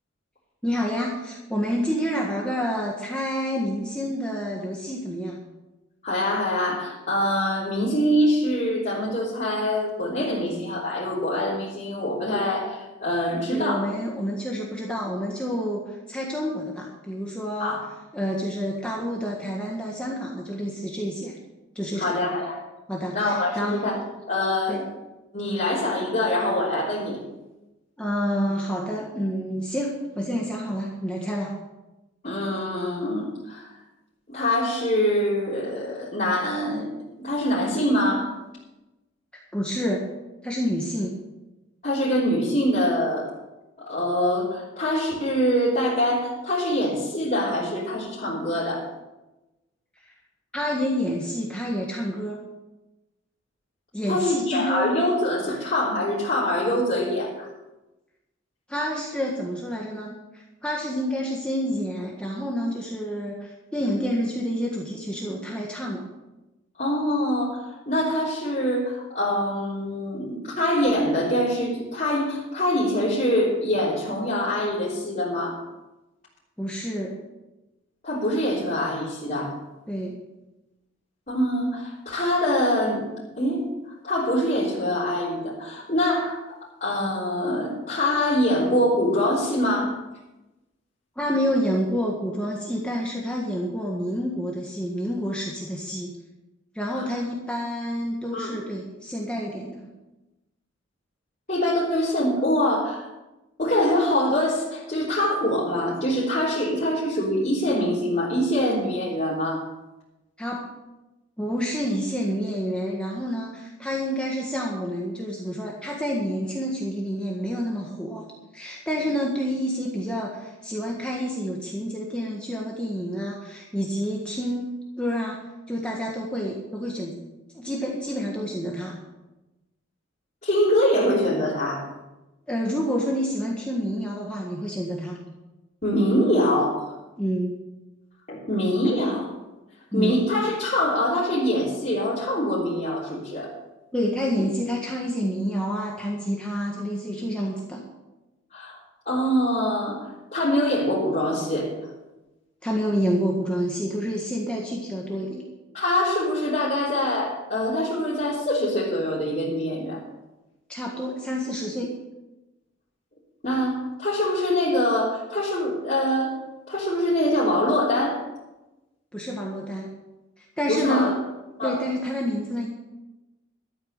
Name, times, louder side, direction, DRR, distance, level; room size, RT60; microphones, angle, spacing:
voice 1, 0.6-5.4 13.5-17.8 18.1-21.4 21.7-22.1 22.9-23.9 24.7-24.8 28.0-31.5 39.3-40.1 40.4-41.2 50.5-52.4 53.9-54.9 58.7-66.0 76.6-77.1 79.9-80.2 91.1-96.1 96.7-99.9 110.4-110.7 111.4-118.2 118.5-124.7 125.0-125.4 125.7-127.2 127.5-128.9 132.5-135.2 137.2-137.5 139.9-140.2 143.9-147.8 152.6-155.4 160.7-161.9 169.1-169.9 170.4-171.2 171.6-172.7, equal, 5° left, -3 dB, 1.5 m, -28 dB
voice 2, 6.0-13.8 17.6-17.8 22.0-22.6 23.1-24.0 24.3-24.8 25.3-27.2 32.2-33.7 34.3-36.9 37.2-38.3 41.8-43.3 43.8-48.8 54.1-57.5 66.8-75.6 78.0-79.6 81.3-83.1 83.4-83.6 84.0-86.4 86.8-90.0 96.9-97.0 98.3-98.6 101.5-103.1 103.6-109.6 130.4-131.8 135.8-136.9 138.3-139.3 139.9-143.5 148.5-148.8 149.1-151.7 155.7-160.0 163.4-166.4 166.7-168.2 170.7-171.1 171.6-171.8, left 1 dB, 40° left, -9 dB, 3.6 m, -24 dB
13.5 x 8.8 x 6.7 m, 1.0 s
head